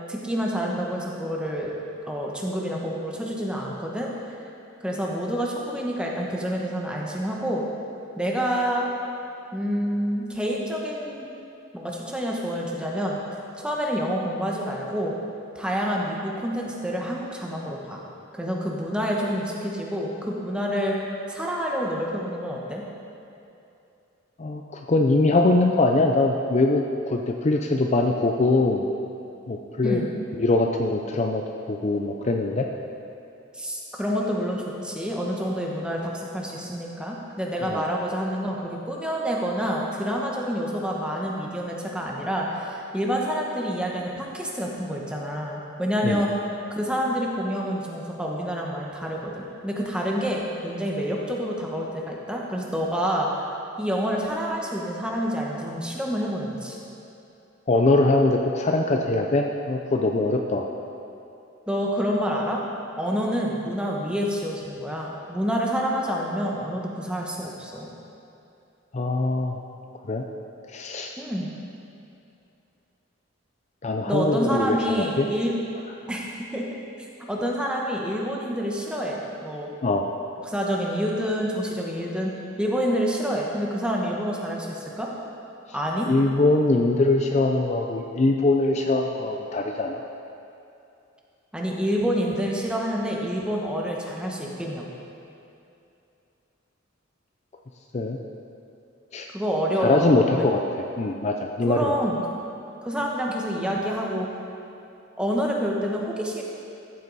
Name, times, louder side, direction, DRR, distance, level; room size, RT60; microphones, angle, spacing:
voice 1, 0.1-1.7 2.1-4.1 4.8-7.6 8.2-8.9 9.5-11.3 11.7-13.2 13.6-15.2 15.5-18.0 18.3-20.9 21.3-22.8 29.8-30.1 33.5-46.3 46.7-53.4 53.8-56.8 61.7-62.6 63.0-67.9 71.2-71.5 74.1-75.5 76.1-76.3 76.5-76.7 77.3-79.7 80.4-82.3 82.6-85.1 85.7-86.1 91.5-94.8 99.3-100.4 101.7-102.2 102.8-104.3 105.2-106.4, equal, 5° right, -2 dB, 1.2 m, -28 dB
voice 2, 24.4-28.9 29.5-30.0 30.3-32.7 37.6-37.8 46.0-46.2 57.7-60.7 68.9-69.6 70.0-70.2 70.7-71.1 73.8-75.3 79.8-80.1 86.1-90.0 97.9-98.2 99.1-99.3 99.8-102.0, left 2 dB, 35° left, 3 dB, 0.5 m, -22 dB
14.5 x 7.7 x 4.1 m, 2.7 s
head